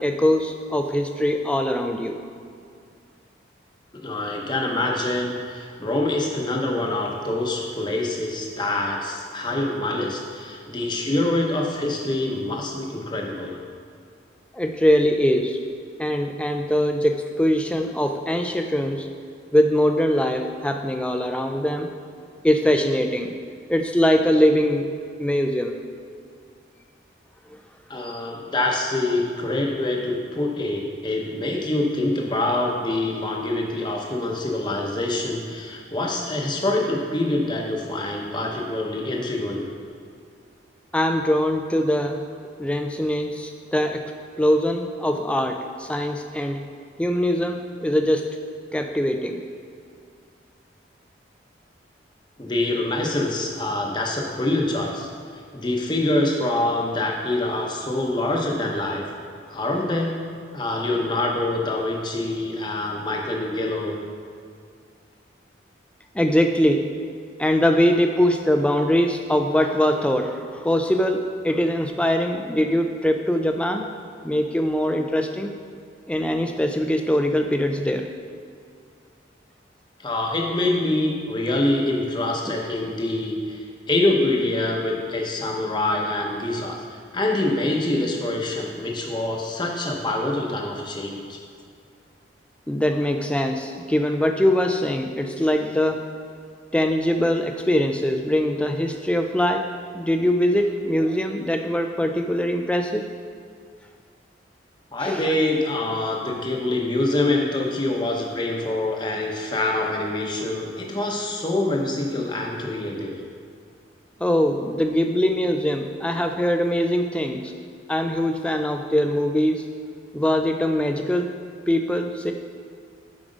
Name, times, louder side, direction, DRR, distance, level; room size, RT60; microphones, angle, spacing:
voice 1, 0.0-2.2 14.5-15.6 16.0-19.1 19.5-21.9 22.4-23.3 23.7-24.9 25.2-25.7 27.5-27.6 28.0-28.2 40.9-42.2 42.6-44.0 44.4-46.6 47.0-48.2 48.7-49.4 66.1-66.9 67.4-73.9 74.2-75.5 76.1-78.1 92.7-96.0 96.7-99.6 99.9-103.1 105.0-105.2 114.2-117.5 117.9-119.6 120.1-121.3 121.7-122.3, equal, 5° left, 5 dB, 0.4 m, -22 dB
voice 2, 3.9-13.6 27.9-39.6 52.4-55.1 55.5-59.0 59.5-60.2 60.5-64.0 80.0-86.8 87.1-91.4 104.9-113.1, left 2 dB, 25° left, 0 dB, 0.8 m, -25 dB
7.7 x 4.9 x 5.1 m, 2.3 s
head